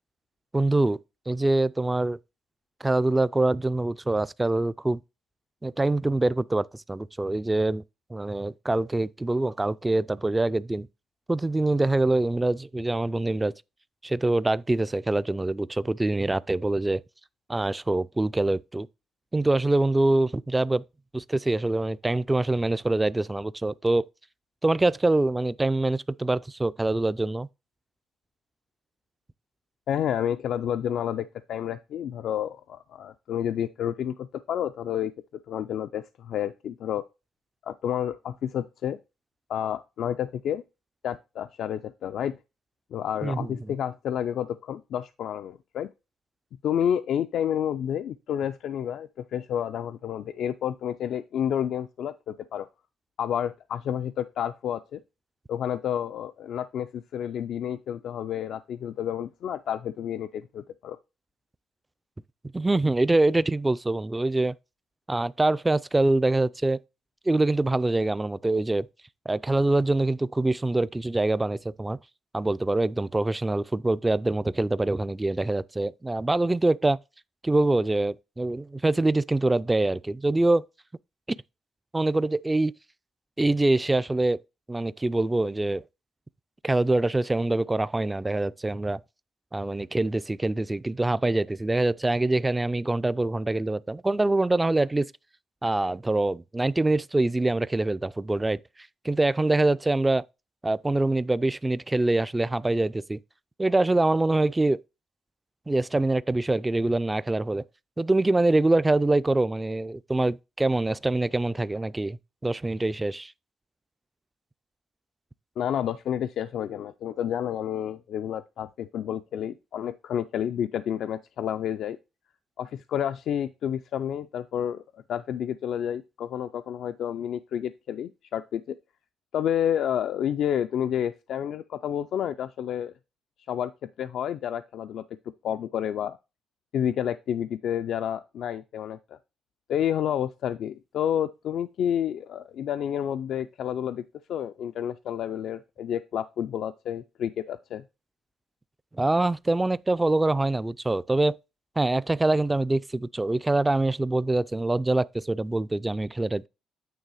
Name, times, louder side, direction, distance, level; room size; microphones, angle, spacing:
voice 1, 0.5-1.0 1.3-2.2 2.8-5.0 5.6-7.8 8.1-10.9 11.3-13.5 14.0-17.0 17.5-18.9 19.3-20.8 21.1-24.0 24.6-27.5 43.2-43.5 62.5-64.5 65.1-66.8 67.3-68.9 69.3-72.0 72.3-77.0 77.4-80.6 81.9-82.7 83.4-84.4 84.7-85.8 86.6-89.0 89.5-95.1 95.6-98.6 99.0-100.2 100.6-103.2 103.6-104.8 105.7-107.6 108.0-113.3 149.0-151.4 151.8-156.5, right 2 dB, 15° right, 0.3 m, -24 dB
voice 2, 29.9-35.1 35.5-37.0 37.7-39.0 39.5-40.6 41.0-42.4 42.9-45.9 46.6-52.7 53.2-55.0 55.5-61.0 115.6-122.0 122.6-128.8 129.3-132.9 133.5-133.7 134.0-135.0 135.4-136.2 136.7-139.0 139.7-144.0 144.3-147.8, left 9 dB, 70° left, 0.3 m, -30 dB
9.0 x 3.0 x 4.8 m
cardioid pair, 90°, 0 cm